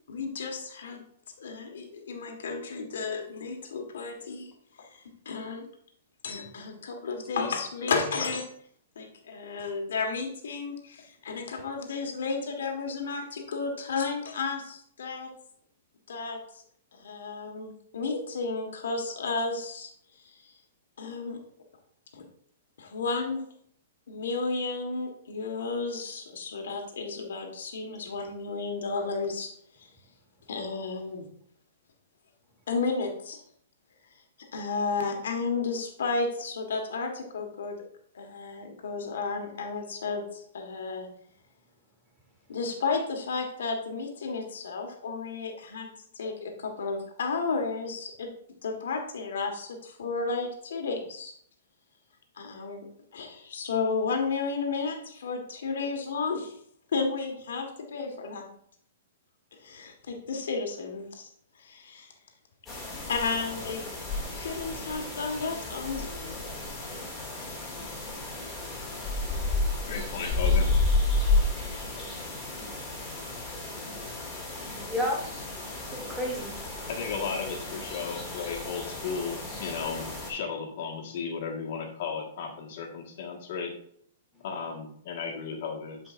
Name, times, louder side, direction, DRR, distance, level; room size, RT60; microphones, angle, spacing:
voice 1, 0.1-1.0 1.4-4.5 4.8-5.6 6.2-8.4 8.9-15.3 16.1-16.4 16.9-19.9 20.4-20.5 21.0-21.4 22.1-22.2 22.8-23.4 24.1-29.5 30.5-31.2 32.7-33.4 34.5-37.8 38.1-41.1 42.5-45.9 46.1-48.3 48.6-51.4 52.4-52.9 53.1-56.5 56.9-58.5 59.6-61.3 61.6-62.1 63.1-63.8 64.4-66.4, left 4 dB, 85° left, 2 dB, 1.5 m, -32 dB
sound 1, 62.7-80.3, left 2 dB, 10° left, 2.3 m, -31 dB
voice 2, 68.8-69.4 72.6-76.8, equal, 10° right, 0 dB, 1.4 m, -38 dB
voice 3, 69.9-70.7 76.9-83.7 84.4-86.0, left 5 dB, 55° left, 1 dB, 1.6 m, -35 dB
10.0 x 5.0 x 2.5 m, 0.64 s
hypercardioid pair, 155°, 0 cm